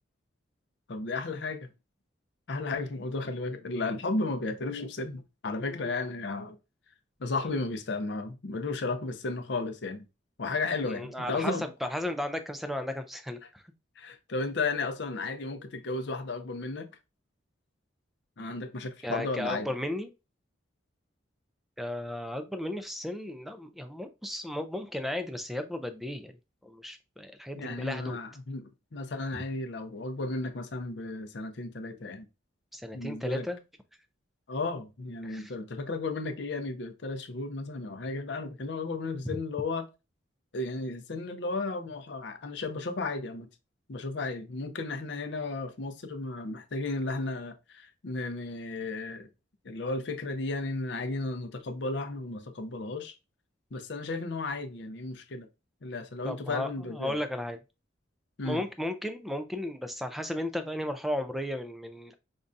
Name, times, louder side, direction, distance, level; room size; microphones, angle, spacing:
voice 1, 0.9-1.7 2.5-6.6 7.2-10.1 10.4-11.7 14.0-16.9 18.4-19.7 27.6-32.3 32.9-33.5 34.5-39.9 40.5-43.5 43.9-49.3 49.6-53.2 53.7-55.5 55.8-57.2 58.4-58.6, left 3 dB, 60° left, 0.6 m, -34 dB
voice 2, 10.9-13.6 19.0-20.1 21.8-26.3 26.6-28.2 29.3-29.4 32.7-33.6 35.2-35.5 56.2-57.6 58.4-62.1, left 1 dB, ahead, 0.3 m, -35 dB
5.2 x 2.3 x 2.5 m
head